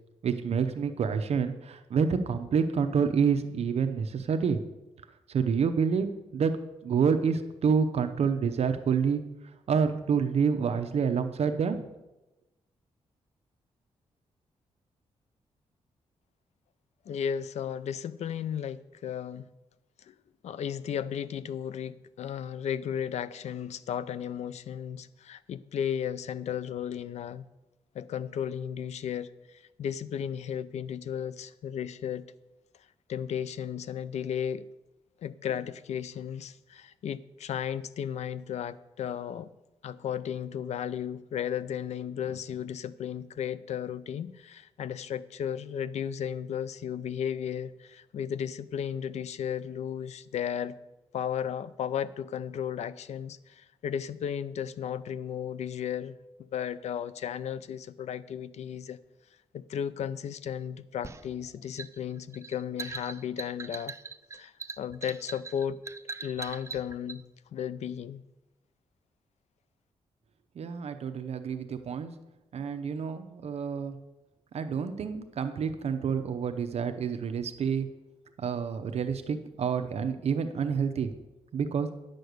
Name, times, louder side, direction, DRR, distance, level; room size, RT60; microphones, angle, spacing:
voice 1, 0.2-4.6 5.3-6.1 6.3-6.5 6.8-9.2 9.7-11.8 70.6-72.1 72.5-73.9 74.5-77.9 78.4-81.1 81.5-81.9, right 6 dB, 65° right, 8 dB, 0.7 m, -28 dB
voice 2, 17.1-19.5 20.0-20.1 20.4-27.5 27.9-32.3 33.1-34.6 35.2-39.5 39.8-50.8 51.1-59.0 59.5-63.9 64.3-65.8 66.2-67.2 67.5-68.2, left 8 dB, 75° left, 17 dB, 0.5 m, -34 dB
sound 1, 61.0-67.2, right 4 dB, 25° right, 0.4 m, -41 dB
10.0 x 6.5 x 6.6 m, 1.0 s
cardioid pair, 105°, 12 cm